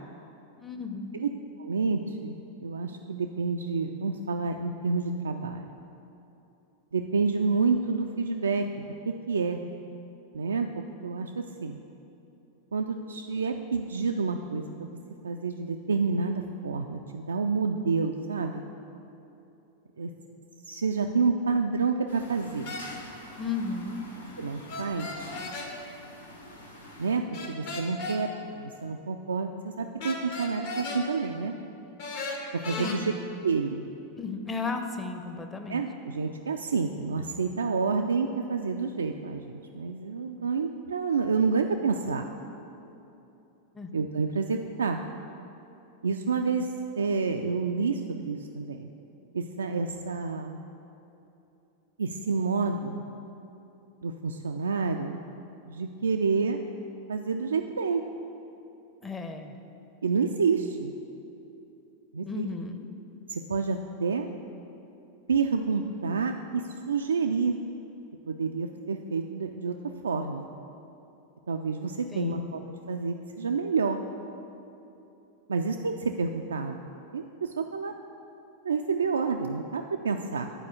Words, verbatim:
Uhum. Principalmente, eu acho que depende, vamos falar em termos de trabalho, depende muito do feedback, do que que é, né, porque eu acho assim, quando te é pedido uma coisa para você fazer de determinada forma, te dá um modelo, sabe, eh, se você já tem um padrão que é para fazer, Uhum. você não faz, né, porque você não quer, porque você não concorda, você sabe que tem funcionário que é assim também, né, para fazer do Sim. jeito dele. Ah, sim, completamente. Né, tem gente que é assim, que não aceita a ordem e quer fazer do jeito. "Ai gente, mas eu ganho pra eu não ganho para pensar, Hã. eu ganho para executar". Isso uma vez, eh, eu li sobre isso também, essa essa esse modo do funcionário de querer fazer do jeito dele, É. e não existe, não existe. Uhum. Você pode até perguntar e sugerir que poderia ter feito de de outra forma. Talvez você tenha uma Sim. forma de fazer que seja melhor, mas isso tem que ser perguntado, porque a pessoa está lá para receber ordem, não está para pensar.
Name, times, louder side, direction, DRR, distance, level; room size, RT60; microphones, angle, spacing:
voice 1, 0.6-1.3 23.4-24.1 32.8-33.1 34.2-35.8 43.7-43.9 59.0-59.5 62.3-62.9 72.1-72.5, left 4 dB, 15° left, 6 dB, 0.7 m, -34 dB
voice 2, 1.6-5.7 6.9-8.9 9.3-9.6 10.3-11.8 12.7-14.9 15.2-18.6 20.0-20.1 20.7-22.7 24.4-25.2 27.0-27.2 27.5-28.3 28.6-31.5 32.7-33.1 33.4-33.8 35.7-42.3 43.9-45.0 46.0-46.7 47.0-48.9 49.3-50.6 52.0-53.0 54.0-55.2 55.7-56.6 57.1-58.0 60.0-60.9 62.1-62.5 63.3-64.3 65.3-66.6 66.9-67.5 68.3-69.7 70.0-70.5 71.5-72.6 72.9-74.0 75.5-77.9 78.6-80.5, right 4 dB, 70° right, 4 dB, 0.3 m, -29 dB
sound 1, 22.1-27.2, left 1 dB, 75° left, 1.1 m, -46 dB
sound 2, 22.6-22.8 24.7-25.7 27.3-28.2 30.0-31.0 32.0-33.0, left 2 dB, 50° left, 1.2 m, -35 dB
9.0 x 4.8 x 6.9 m, 2.9 s
figure-of-eight pair, 90°, 0 cm